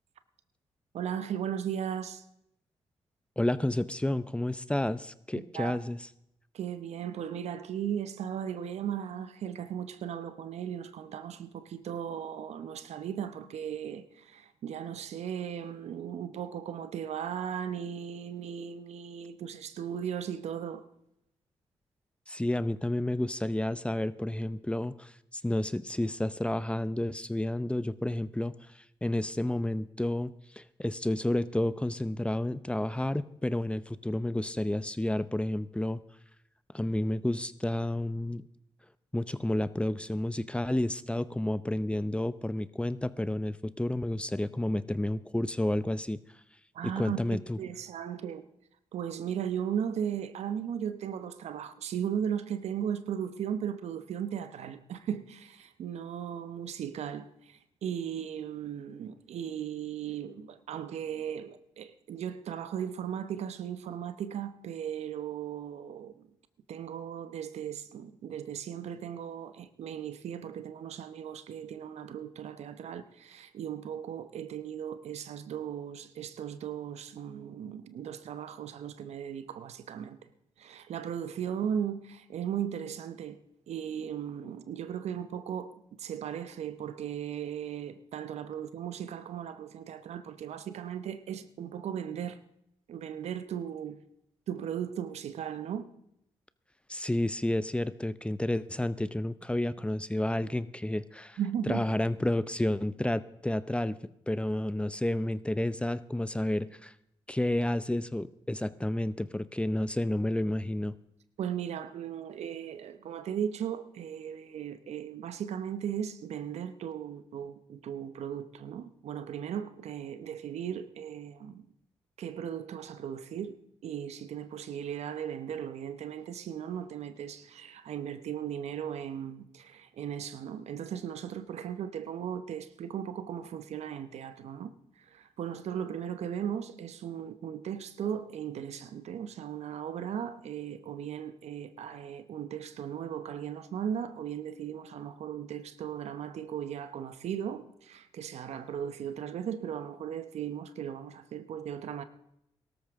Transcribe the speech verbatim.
Hola Ángel, buenos días. Hola Concepción, ¿cómo estás? ¿Qué, qué Mira, haces? qué bien, pues mira, aquí estaba, digo, voy a llamar a Ángel, que hace mucho que no hablo con él y nos contamos un poquito nuestra vida, porque ya no sé mm, un poco cómo te va, ni, ni, ni tus estudios y todo. Sí, a mí también me gustaría saber, por ejemplo, s- no sé si estás trabajando, estudiando. Yo, por ejemplo, en este momento estoy sobre todo concentrado en trabajar, pero en el futuro me gustaría estudiar. Por ejemplo, a mí me gusta mm, mucho como la producción musical y he estado como aprendiendo por mi cuenta, pero en el futuro me gustaría como meterme a un curso o algo así. Y Ah, qué cuéntame tú. interesante. Pues mira, yo uno de, ahora mismo yo tengo dos trabajos y uno de los que tengo es producción, pero producción teatral, no musical. Y, mm, y aunque eh, yo trabajo de informática, soy informática, pero tengo desde, desde siempre tengo, eh, me inicié porque tengo unos amigos que tienen una productora teatral y un poco he tenido esas dos, estos dos, mm, dos trabajos a los que me dedico básicamente. La producción es muy interesante y mm, yo creo que un poco se parece porque tanto la producción musical como la producción teatral, porque básicamente es un poco vender, vender tu, tu producto musical, ¿no? Sí, sí, es cierto, qué interesante. Yo nunca había conocido a alguien que trabajara en producción tra- teatral, pe- pero no sé, me interesa como saber qué hace eso exactamente, porque no sé, no me lo imagino. Pues mira, mm, eh, como te he dicho, eh, eh, básicamente es vender tu, tu- tu producto, ¿no? Bueno, primero que decidir eh, qué producto vas a producir y si tienes posibilidad de venderlo. Evidentemente, si no, no te metes a invertir un dinero en, en eso, ¿no? Entonces, nosotros, por ejemplo, te pongo, te explico un poco cómo funciona en teatro, ¿no? Pues nosotros lo primero que vemos es un, un texto interesante, o sea, una obra eh, o bien eh, eh, un texto nuevo que alguien nos manda, o bien decidimos a lo mejor un texto dramático ya conocido, que se ha reproducido otras veces, pero a lo mejor decidimos que lo vamos a hacer pues de otra manera.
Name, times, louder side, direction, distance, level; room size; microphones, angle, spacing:
voice 1, 0.9-2.2 5.3-5.8 6.5-20.8 46.7-47.2 47.6-48.5 48.9-66.3 66.7-80.2 80.6-83.4 83.7-92.4 92.9-94.0 94.5-95.9 101.4-101.8 111.4-121.6 122.2-152.0, right 9 dB, 75° right, 0.9 m, -37 dB
voice 2, 3.4-6.1 22.3-36.0 36.7-38.4 39.1-46.2 46.8-47.6 96.9-101.4 101.7-104.0 104.3-106.9 107.3-110.9, left 1 dB, 10° left, 0.7 m, -31 dB
17.5 x 13.5 x 3.6 m
supercardioid pair, 50°, 11 cm